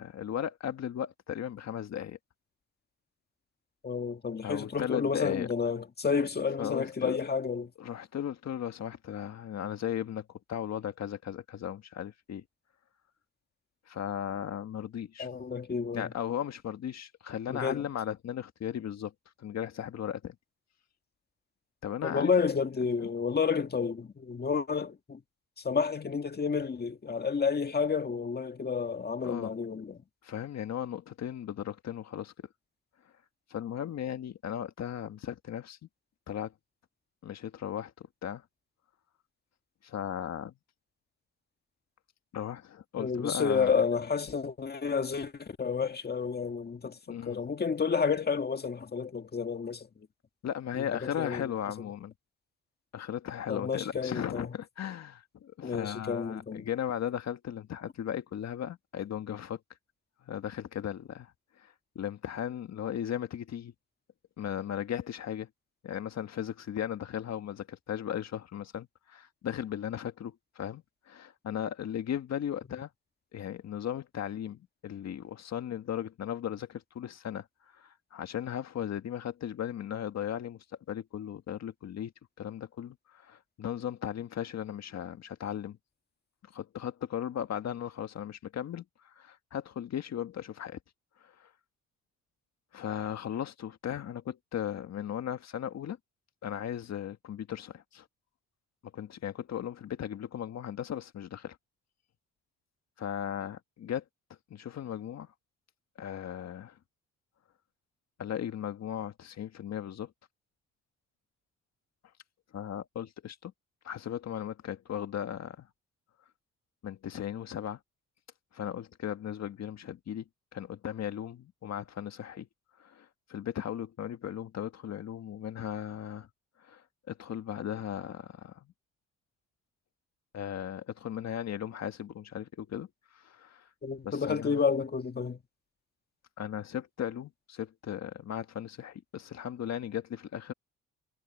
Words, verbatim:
الورق قبل الوقت تقريبا بخمس دقايق اه طب لحقت او تروح تقول ثلاث له مثلا ده دقايق انا كنت سايب سؤال مثلا اكتب فقلت اي حاجة ولا؟ رحت له قلت له لو سمحت انا أنا زي ابنك وبتاع والوضع كذا كذا كذا ومش عارف ايه، فمرضيش. عندك ايه بقى؟ يعني او هو مش مرضيش، خلاني بجد؟ اعلم على اتنين اختياري بالظبط، كنت جاي ساحب الورقه تاني. طب انا طب والله عارف. بجد، والله راجل طيب ان هو سمح لك ان انت تعمل على الاقل اي حاجة، هو والله كده عمل اللي اه عليه والله. فاهم، يعني هو نقطتين بدرجتين وخلاص كده. فالمهم يعني انا وقتها مسكت نفسي، طلعت مشيت روحت وبتاع. فروحت قلت بص بقى. هي انا حاسس ان هي ذكرى وحشة قوي يعني ان انت مم. تتفكرها. ممكن تقول لي حاجات حلوة مثلا حصلت لك زمان مثلا، لا، ما هي الحاجات اخرها يعني اللي حلوة حصلت. عموما، اخرتها طب حلوة ماشي متقلقش. كمل طيب. ماشي كمل طيب. فجينا بعدها دخلت الامتحانات الباقي كلها بقى I don't give a fuck. أنا داخل كده ال- الامتحان اللي هو ايه، زي ما تيجي تيجي. ما, ما راجعتش حاجة. يعني مثلا الفيزيكس دي انا داخلها وما ذاكرتهاش بقالي شهر مثلا، داخل باللي انا فاكره فاهم. انا اللي جه في بالي وقتها، يعني نظام التعليم اللي وصلني لدرجة ان انا افضل اذاكر طول السنة عشان هفوة زي دي، ما خدتش بالي من انها يضيع لي مستقبلي كله ويغير لي كليتي والكلام ده كله. ده نظام تعليم فاشل، انا مش ه... مش هتعلم. خدت خدت قرار بقى بعدها ان انا خلاص انا مش مكمل، هدخل جيشي وابدا اشوف حياتي. فخلصت وبتاع. انا كنت من وانا في سنه اولى انا عايز كمبيوتر ساينس. ما كنت يعني كنت بقول لهم في البيت هجيب لكم مجموع هندسه بس مش داخلها. فجت نشوف المجموع، آه، الاقي المجموع تسعين في المية بالظبط. فقلت قشطه. حاسبات ومعلومات كانت واخده من تسعين وسبعة. فانا قلت كده بنسبه كبيره مش هتجيلي. كان قدامي علوم ومعهد فن صحي. في البيت حاولوا يقنعوني بعلوم، طب ادخل علوم ومنها ادخل بعدها، آه، ادخل منها يعني علوم حاسب ومش عارف ايه وكده. طب انت بس دخلت ايه انا بعد ده كله طيب؟ انا سبت علوم، سبت آه، معهد فن صحي، بس الحمد لله يعني جات لي في الاخر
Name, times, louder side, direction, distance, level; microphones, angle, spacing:
voice 1, 0.0-2.2 4.4-5.5 6.6-7.2 7.8-12.4 13.9-15.3 15.9-19.1 19.4-20.4 21.8-22.3 29.2-29.5 30.2-32.3 33.5-35.8 36.3-36.5 37.2-38.4 39.8-40.5 42.3-43.7 47.1-47.4 50.4-52.1 52.9-59.6 60.2-61.3 61.6-63.7 64.4-65.5 65.8-72.9 73.3-77.5 77.7-82.1 82.4-85.8 86.5-88.8 89.2-90.8 91.2-91.5 92.7-96.0 96.4-98.1 98.9-101.6 103.0-104.0 104.5-105.3 106.0-106.8 108.2-110.1 112.5-113.5 113.8-115.7 116.8-117.8 118.5-122.5 122.8-126.3 126.6-128.7 130.3-132.9 133.1-133.7 134.0-134.6 136.4-140.5, left 10 dB, 60° left, 1.7 m, -37 dB
voice 2, 3.8-7.7 15.2-16.1 17.5-17.8 22.0-25.2 25.6-30.0 43.0-49.9 50.8-51.5 53.5-54.5 55.6-56.7 133.8-135.4, left 5 dB, 35° left, 1.8 m, -30 dB
cardioid pair, 90°, 30 cm